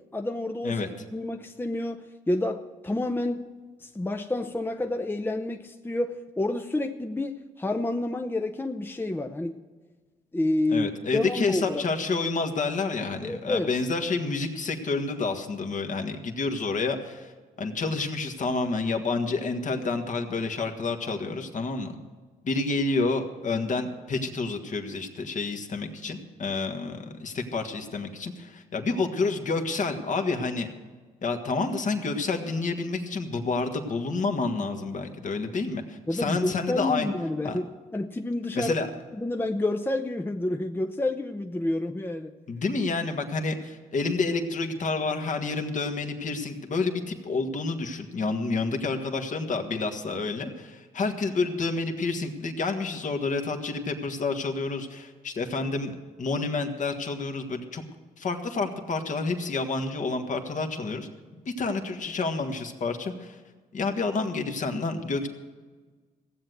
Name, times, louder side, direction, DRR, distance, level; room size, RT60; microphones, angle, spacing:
voice 1, 0.1-0.8 1.1-2.0 2.3-3.5 3.8-9.6 10.3-11.8 13.2-13.7 36.1-37.7 37.9-38.7 39.2-42.3, left 2 dB, 15° left, 6 dB, 0.8 m, -29 dB
voice 2, 10.7-17.3 17.6-22.0 22.4-30.7 31.2-37.1 37.4-37.6 38.5-38.9 42.5-57.8 58.2-61.1 61.4-63.4 63.7-65.3, left 3 dB, 50° left, 5 dB, 1.7 m, -29 dB
16.0 x 7.8 x 8.0 m, 1.4 s
supercardioid pair, 65°, 16 cm